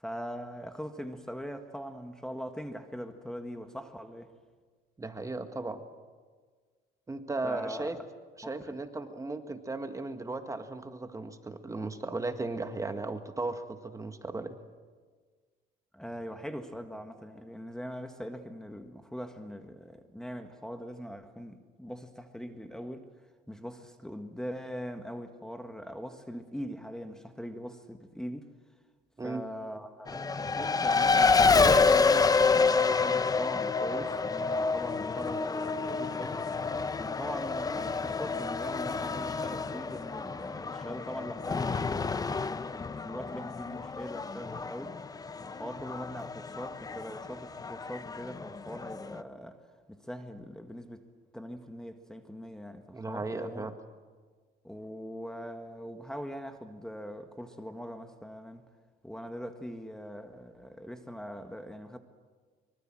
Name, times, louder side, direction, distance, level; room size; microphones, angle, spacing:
voice 1, 0.0-4.3 7.4-8.0 8.4-8.8 15.9-23.1 23.5-28.5 29.2-36.4 37.0-45.0 45.4-49.6 49.9-51.0 51.3-53.7 54.6-58.6 59.0-62.0, equal, 5° left, 1.6 m, -41 dB
voice 2, 5.0-5.8 7.1-8.0 8.5-14.6 29.2-29.4 52.9-53.7, right 3 dB, 20° right, 1.8 m, -36 dB
Race car auto racing, 30.1-49.2, left 4 dB, 20° left, 0.8 m, -28 dB
24.5 x 24.0 x 7.7 m
cardioid pair, 110°, 17 cm